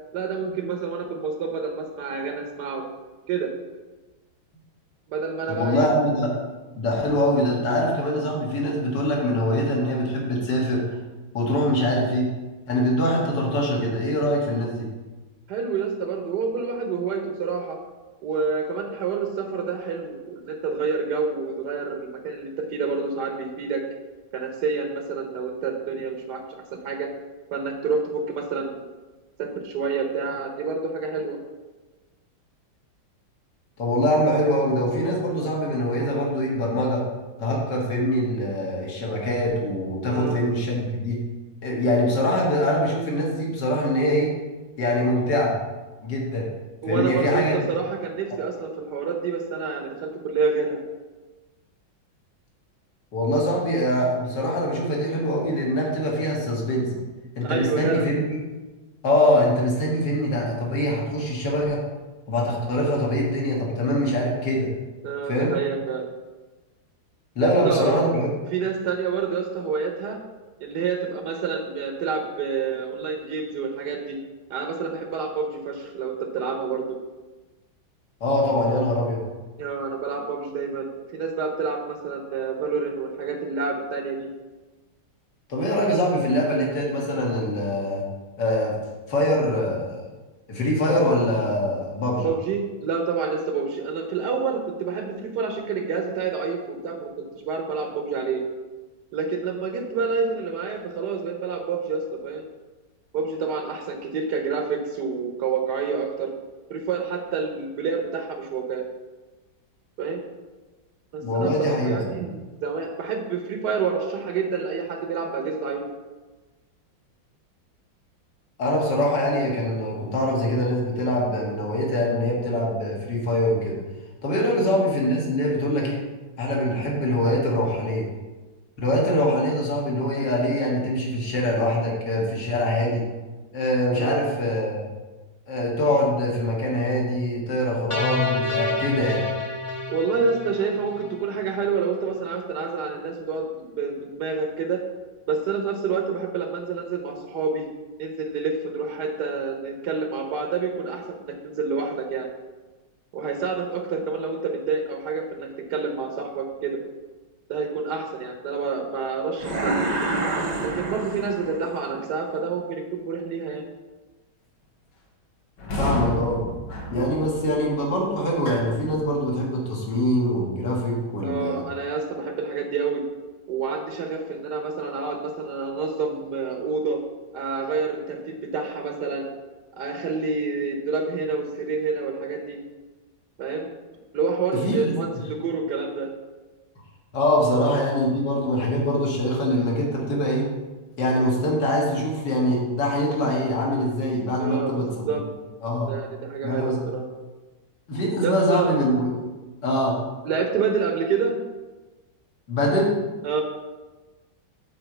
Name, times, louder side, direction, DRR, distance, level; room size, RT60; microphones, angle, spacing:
voice 1, 0.1-2.8 3.3-3.5 5.1-5.9 15.5-17.8 18.2-23.8 24.3-26.4 26.8-27.1 27.5-28.9 29.4-31.4 40.1-40.4 46.8-50.8 56.9-57.0 57.4-58.1 65.0-66.1 67.4-68.3 68.5-70.2 70.6-74.2 74.5-77.0 79.6-84.3 92.2-97.1 97.3-98.4 99.1-102.4 103.1-106.3 106.7-108.8 110.0-110.2 111.1-115.8 124.4-124.6 133.9-134.2 139.9-144.8 145.3-147.7 148.0-152.3 153.1-156.8 157.5-159.7 160.6-163.6 171.2-173.0 173.5-177.0 177.3-179.3 179.8-182.6 183.4-183.7 184.1-186.1 187.5-187.6 194.4-195.2 195.9-197.0 198.2-198.9 200.2-201.4 203.2-203.4, right 5 dB, 60° right, 2 dB, 1.4 m, -28 dB
voice 2, 5.5-6.3 6.7-10.8 11.3-12.3 12.7-14.9 33.8-37.0 37.4-41.2 41.6-44.3 44.8-45.6 46.0-46.5 46.9-47.6 53.1-56.9 57.4-58.4 59.0-61.8 62.3-64.7 65.3-65.6 67.4-68.3 78.2-79.2 85.5-88.0 88.4-88.8 89.1-90.0 90.5-92.3 111.2-112.0 118.6-123.8 124.2-126.0 126.4-128.1 128.8-133.0 133.5-134.9 135.5-139.3 165.7-166.4 166.9-171.6 184.5-184.9 187.1-190.5 191.0-195.1 195.6-195.9 196.4-196.9 197.9-199.1 199.6-200.0 202.5-203.0, equal, 60° left, -2 dB, 2.4 m, -23 dB
sound 1, 137.9-141.2, left 3 dB, 20° left, 0.9 m, -28 dB
sound 2, 159.4-161.7, right 2 dB, 40° right, 0.5 m, -27 dB
sound 3, 165.6-169.4, equal, 80° left, 2.2 m, -32 dB
8.0 x 4.8 x 6.7 m, 1.2 s
omnidirectional pair, 2.2 m